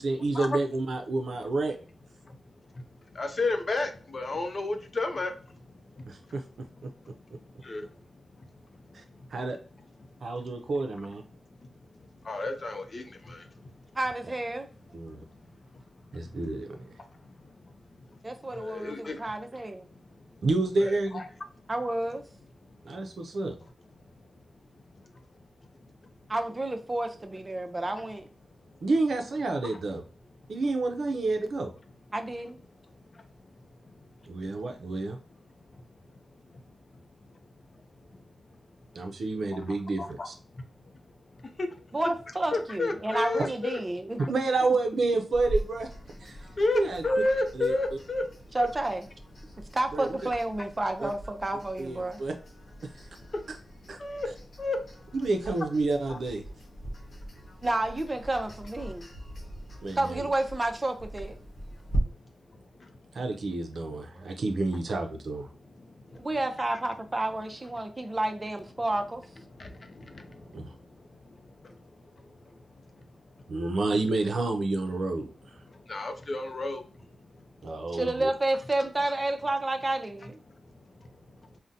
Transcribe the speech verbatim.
Send Ezo back with my with my rap. I sent him back, but I don't know what you're talking about. Yeah. How the how was the recording, man? Oh, that time was ignorant, man. Hot as hell. Mm. That's good, man. That's what it was. It was hot as hell. You was there, Eric? I was. That's what's up. I was really forced to be there, but I went. You ain't got to say all that, though. If you didn't want to go, you had to go. I didn't. Well, what? Well, I'm sure you made a big difference. Boy, fuck you. And I really did. Man, I wasn't being funny, bro. Showtime. Stop bro, fucking bro. playing with me before I go fuck off on you, bro. bro. You been coming for me all day. Nah, you been coming for me. Come get away from my truck with it. How the kids doing? I keep hearing you talking to them. We outside popping fireworks. She want to keep lighting damn sparkles. Mama, you made it home or you on the road? Nah, I'm still on the road. Uh-oh. Should have left at seven thirty, eight o'clock like I did.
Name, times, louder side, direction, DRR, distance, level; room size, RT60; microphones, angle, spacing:
voice 1, 0.0-1.8 6.1-6.4 6.8-6.9 8.9-9.0 9.3-9.6 10.2-11.2 14.9-15.2 16.1-16.9 20.4-21.2 22.8-23.6 28.8-30.0 30.5-31.7 34.3-35.2 38.9-40.3 44.3-45.9 46.2-46.4 46.7-47.0 47.5-47.7 49.9-50.1 51.0-51.1 51.8-52.3 53.9-54.0 55.1-56.4 59.8-60.3 63.1-65.5 70.5-70.7 73.5-75.3 77.6-78.3, right 3 dB, 75° right, 5 dB, 0.5 m, -29 dB
voice 2, 2.2-2.8 3.1-6.3 6.9-9.3 10.0-10.1 11.3-13.7 15.1-15.4 15.7-16.4 17.0-18.2 18.5-19.2 19.9-20.4 20.8-21.2 21.6-21.7 25.1-25.2 25.7-26.1 33.1-33.2 33.9-34.0 34.4-34.6 35.7-35.8 36.1-36.2 36.5-36.6 36.9-37.4 38.1-38.2 38.9-39.1 39.5-39.6 40.0-40.3 40.5-40.6 40.9-41.0 41.3-41.8 42.5-43.8 44.2-44.3 46.5-48.7 53.2-53.6 54.0-55.1 56.1-56.2 56.8-57.0 57.4-57.5 59.7-59.8 62.0-62.2 62.5-63.0 65.8-66.3 69.5-72.6 72.9-73.1 75.6-77.9 80.6-81.4, left 2 dB, 50° left, 6 dB, 0.5 m, -35 dB
voice 3, 13.9-14.7 18.2-19.9 21.7-22.2 26.3-28.3 32.1-32.6 41.9-44.2 48.5-49.1 49.7-52.2 57.6-59.1 60.0-61.4 66.1-69.2 77.9-80.4, right 2 dB, 25° right, 6 dB, 0.5 m, -30 dB
sound 1, 45.3-62.0, right 1 dB, 65° left, 0.9 m, -41 dB
3.7 x 2.1 x 2.6 m, 0.39 s
cardioid pair, 70°, 0 cm